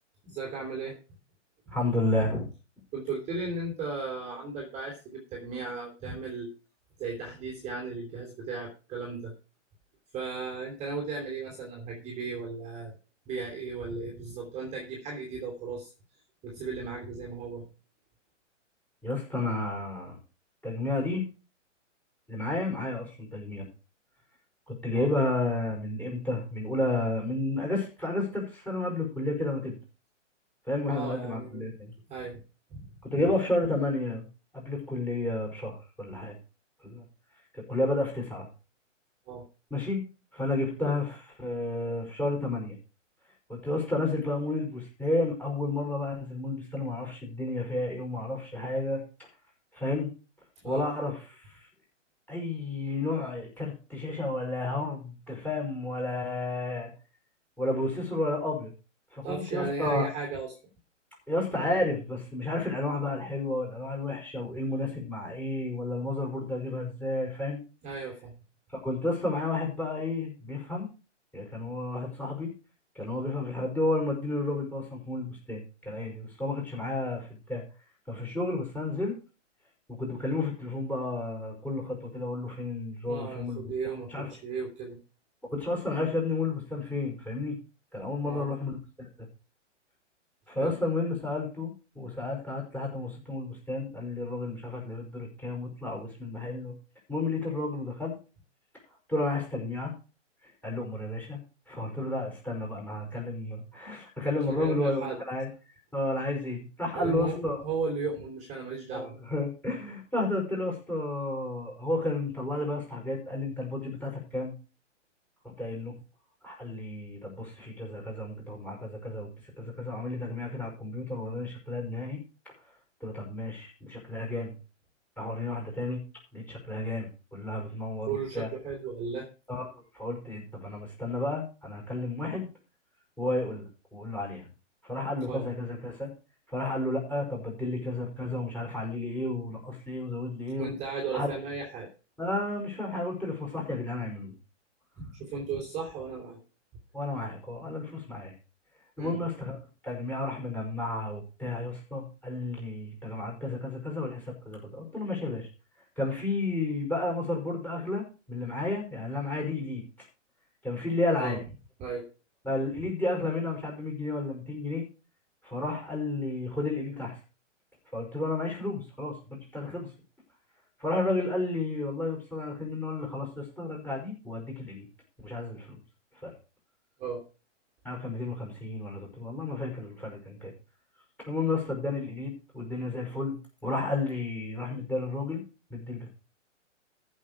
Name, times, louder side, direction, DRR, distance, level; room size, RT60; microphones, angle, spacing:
voice 1, 0.2-0.9 1.7-1.8 2.9-6.5 7.0-9.3 10.1-12.9 13.3-15.9 16.4-17.7 24.9-25.1 30.9-31.7 32.1-32.4 32.7-32.9 39.3-39.4 40.8-40.9 50.6-50.9 59.2-60.6 67.8-68.3 83.1-85.0 88.2-88.5 90.6-90.7 104.4-105.2 106.9-109.2 128.1-129.3 135.3-135.5 140.6-141.9 145.0-146.4 149.0-149.2 161.2-161.4 161.8-162.1 177.0-177.2, right 4 dB, 20° right, 0 dB, 3.1 m, -35 dB
voice 2, 1.7-2.5 19.0-20.1 20.6-21.3 22.3-23.7 24.7-29.8 30.7-31.9 33.0-34.2 34.5-36.3 36.8-37.0 37.5-38.5 39.7-40.0 40.3-42.8 43.5-49.0 49.7-50.1 50.6-51.6 52.3-56.9 57.6-58.7 59.1-60.1 61.3-67.6 68.7-70.9 71.3-72.5 73.0-77.6 78.1-79.2 79.9-83.6 84.1-84.3 85.4-87.6 87.9-89.1 90.5-96.7 97.1-98.2 99.1-99.9 100.6-101.4 101.7-105.5 105.9-107.6 108.9-114.5 115.4-115.9 116.4-119.3 119.6-122.2 123.0-124.5 125.2-126.0 126.3-128.5 129.5-132.5 133.2-134.5 134.8-136.1 136.5-140.7 141.1-141.3 142.2-144.3 146.9-148.3 149.0-149.6 149.8-155.5 156.0-159.8 160.6-161.4 162.4-164.8 165.4-167.2 167.9-169.9 170.8-174.9 175.2-175.8 176.2-176.3 177.8-180.5 181.3-185.4 185.7-186.1, left 2 dB, 5° left, 0 dB, 5.2 m, -32 dB
14.0 x 6.4 x 4.8 m, 0.33 s
figure-of-eight pair, 130°, 37 cm